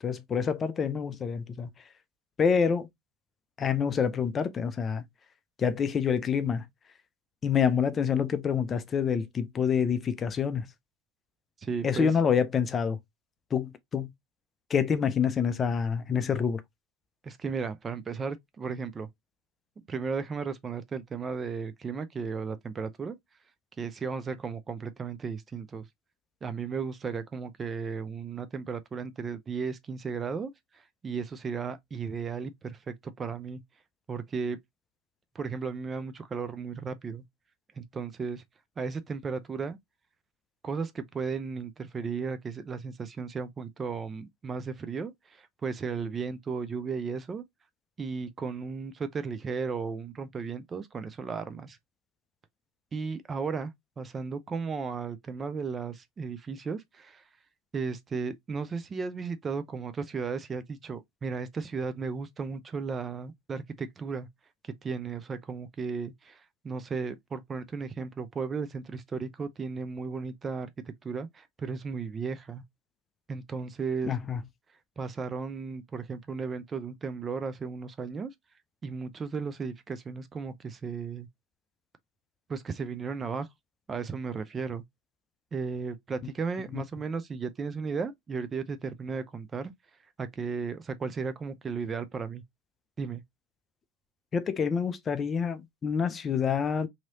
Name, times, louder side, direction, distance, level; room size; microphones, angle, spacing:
voice 1, 0.0-1.7 2.4-2.9 3.6-5.1 5.6-6.7 7.4-10.7 11.8-13.0 13.5-14.1 14.7-16.6 74.0-74.4 86.7-86.8 94.3-96.9, left 7 dB, 30° left, 0.5 m, -27 dB
voice 2, 11.6-12.1 17.2-19.1 19.9-23.2 23.8-25.9 26.4-33.6 34.1-34.6 35.3-37.2 37.8-38.4 38.8-39.8 40.6-47.4 48.0-51.8 52.9-53.7 54.0-57.2 57.7-64.3 64.6-70.7 71.0-72.6 73.3-74.2 75.0-78.3 78.8-81.3 82.5-83.5 83.9-84.8 85.5-89.7 90.2-92.4 93.0-93.2, right 5 dB, 25° right, 0.5 m, -35 dB
3.0 x 2.8 x 2.7 m
hypercardioid pair, 85°, 0 cm